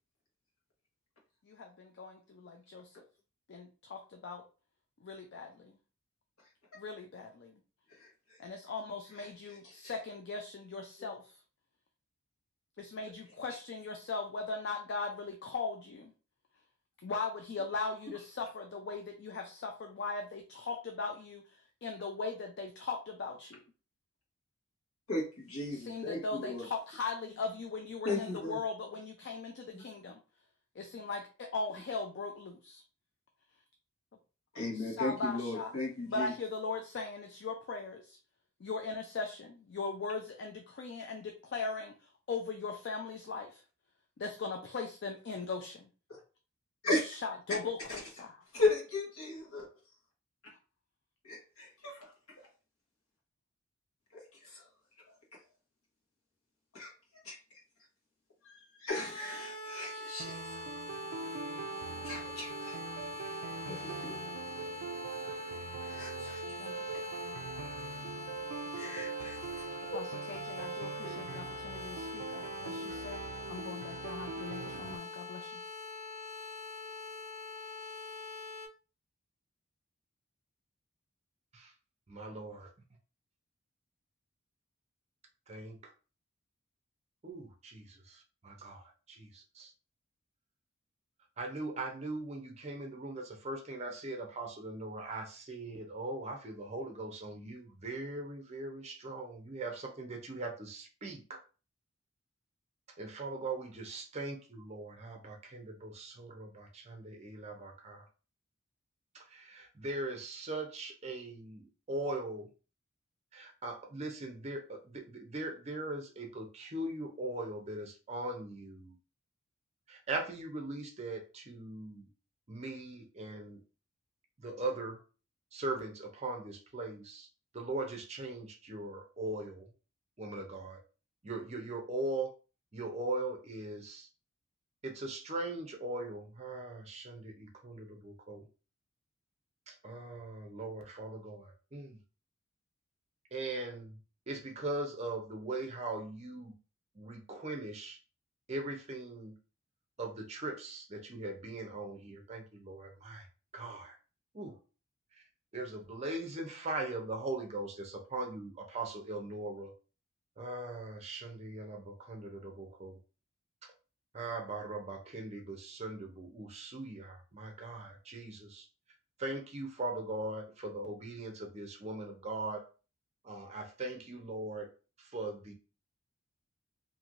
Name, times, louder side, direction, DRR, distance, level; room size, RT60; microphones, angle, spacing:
voice 1, 1.5-2.9 3.5-4.4 5.0-5.7 6.7-7.5 8.4-11.3 12.8-16.1 17.0-23.6 25.7-30.2 30.8-32.8 34.7-35.7 36.0-38.2 38.6-41.9 42.3-43.6 44.2-45.9 46.9-48.4 50.5-50.6 63.7-64.1 66.6-67.1 68.6-68.7 69.9-73.2 73.5-75.6, left 4 dB, 55° left, 3 dB, 0.4 m, -39 dB
voice 2, 25.1-26.6 28.0-28.6 34.5-36.3 46.1-46.2 46.8-47.0 47.5-47.6 47.9-48.0 48.5-49.7 51.2-52.1 52.4-52.5 54.1-54.6 56.7-56.9 57.2-57.4 58.4-60.6 62.0-62.8 63.7-64.2 65.8-67.0 68.7-70.0 71.0-71.2, left 2 dB, 85° left, -2 dB, 1.1 m, -36 dB
sound 1, 58.9-78.7, left 3 dB, 10° left, 1.2 m, -44 dB
sound 2, 60.2-75.0, right 5 dB, 90° right, 0.3 m, -42 dB
voice 3, 82.1-82.7 85.5-85.9 87.2-89.7 91.4-101.4 103.0-108.1 109.1-112.5 113.3-119.0 119.9-122.1 122.5-123.6 124.4-125.0 125.5-127.3 127.5-129.7 130.2-130.8 131.2-132.3 132.7-134.1 134.8-138.5 139.7-142.0 143.3-144.0 144.3-146.6 146.9-148.0 148.5-149.4 150.0-153.3 153.5-154.0 154.3-154.6 155.1-155.2 155.5-159.7 160.4-163.0 163.6-163.7 164.1-168.7 169.2-172.7 173.2-174.7 175.0-175.5, right 2 dB, 30° right, 3 dB, 0.5 m, -40 dB
3.0 x 2.6 x 2.5 m, 0.34 s
head